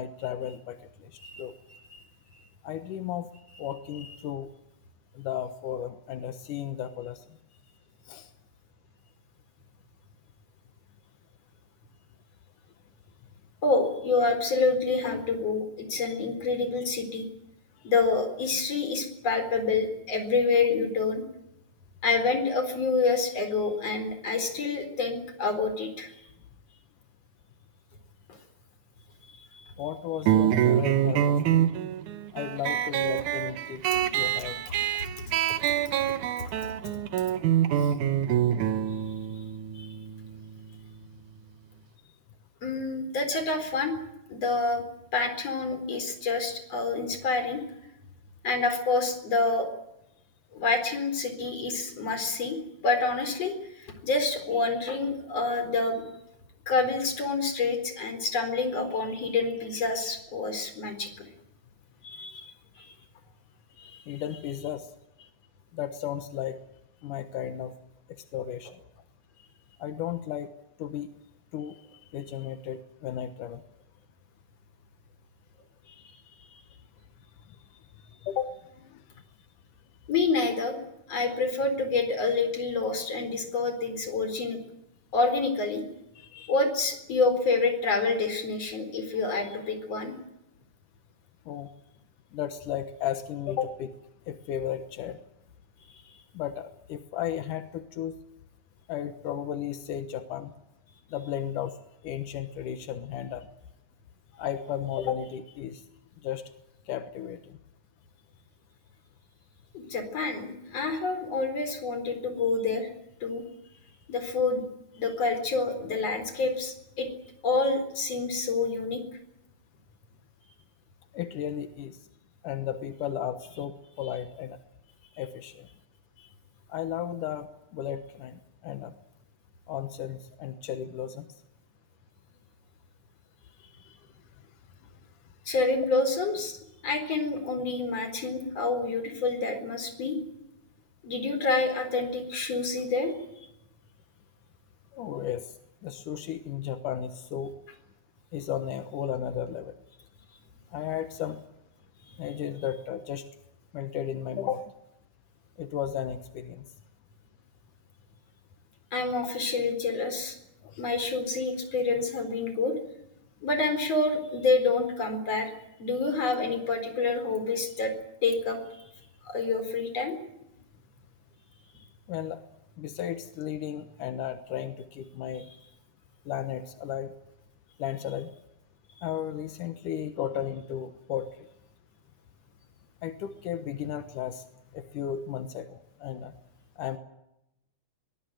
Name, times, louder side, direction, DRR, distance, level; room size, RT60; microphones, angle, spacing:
voice 1, 0.0-1.1 1.4-1.5 2.6-3.3 3.6-4.5 5.1-7.2 8.1-8.3 16.0-16.2 29.8-31.7 32.3-34.6 37.7-38.2 64.1-64.9 65.7-66.6 67.0-67.8 68.3-68.7 69.8-70.5 70.8-71.1 71.5-73.6 78.0-79.0 86.2-86.5 91.5-91.7 92.3-93.9 94.3-95.2 96.3-98.1 98.9-100.5 101.1-101.8 102.0-103.5 104.4-105.8 106.2-106.5 106.9-107.6 121.1-122.0 122.4-124.6 125.2-125.7 126.7-128.9 129.7-131.3 144.9-145.5 145.8-147.5 148.3-149.7 150.7-151.4 152.2-153.3 153.7-154.6 155.6-156.7 160.6-160.8 172.1-172.4 172.8-175.5 176.3-177.1 177.8-178.3 179.0-181.5 183.0-184.4 184.7-186.3 186.8-187.0, left 10 dB, 90° left, 8 dB, 2.8 m, -34 dB
voice 2, 1.7-2.0 13.6-17.3 17.8-21.2 22.0-26.1 29.5-29.7 35.5-35.6 36.4-36.6 39.8-39.9 42.6-44.0 44.3-44.8 45.1-47.6 48.4-49.7 50.5-52.6 52.8-56.0 56.7-61.3 62.0-62.5 62.8-62.9 63.8-64.0 80.1-80.8 81.1-84.6 85.1-85.8 86.5-90.1 109.7-112.9 113.2-113.4 114.1-114.6 115.0-117.1 117.4-119.0 135.5-136.6 136.8-140.2 141.0-143.2 158.9-160.4 160.8-162.8 163.4-165.5 165.8-167.9 168.2-168.8 169.3-170.2, left 3 dB, 50° left, 8 dB, 5.3 m, -27 dB
sound 1, 30.3-41.4, right 10 dB, 75° right, 2.5 m, -26 dB
23.5 x 19.5 x 9.1 m, 0.87 s
omnidirectional pair, 3.6 m